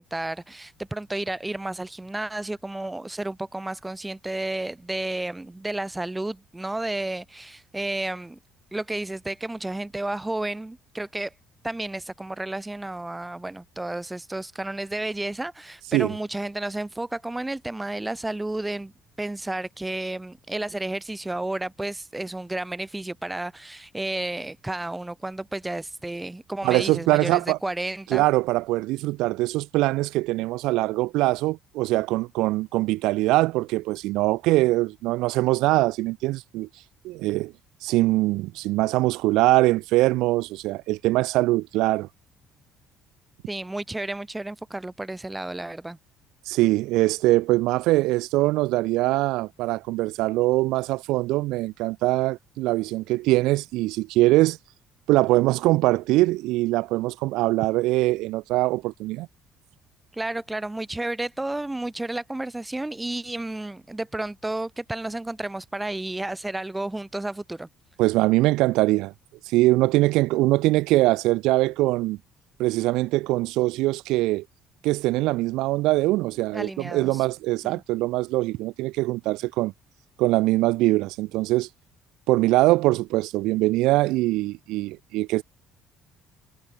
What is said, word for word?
intentar de pronto ir, a- ir más al gimnasio, como ser un poco más consciente de, de, de la salud, ¿no? De em, lo que dices de que mucha gente va joven, creo que también está como relacionado a, bueno, todos estos cánones de belleza, pero Sí, mucha gente no se enfoca como en el tema de la salud, en pensar que mm, el hacer ejercicio ahora pues es un gran beneficio para eh, cada uno cuando pues ya esté, como me para esos dices, planes, a- mayores de pa- cuarenta. claro, para poder disfrutar de esos planes que tenemos a largo plazo, o sea, con, con, con vitalidad, porque pues si no, que no, no hacemos nada, ¿sí me entiendes? Eh, sin, sin masa muscular, enfermos, o sea, el tema es salud, claro. Sí, muy chévere, muy chévere enfocarlo por ese lado, la verdad. Sí, este, pues Mafe, esto nos daría para conversarlo más a fondo. Me encanta la visión que tienes y si quieres, pues la podemos compartir y la podemos com- hablar eh, en otra oportunidad. Claro, claro, muy chévere todo, muy chévere la conversación y mm, de pronto, ¿qué tal nos encontremos para ir a hacer algo juntos a futuro? Pues a mí me encantaría. Sí, uno tiene que, uno tiene que hacer llave con, precisamente con socios que, que estén en la misma onda de uno. O sea, es lo, es lo Alineados. más Mm. exacto, es lo más lógico. Uno tiene que juntarse con, con las mismas vibras. Entonces, por mi lado, por supuesto, bienvenida y, y, y que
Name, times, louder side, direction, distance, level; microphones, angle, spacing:
voice 1, 0.0-8.4 8.7-11.3 11.6-18.9 19.2-28.2 43.5-46.0 60.1-67.7 76.5-77.3 77.6-77.8, right 2 dB, 10° right, 3.5 m, -32 dB
voice 2, 26.6-27.6 28.1-36.7 37.0-37.5 37.8-42.1 46.5-54.6 55.1-59.3 68.0-69.1 69.5-72.2 72.6-74.4 74.8-79.7 80.2-81.7 82.3-85.4, right 19 dB, 85° right, 0.9 m, -22 dB
cardioid pair, 120°, 0 cm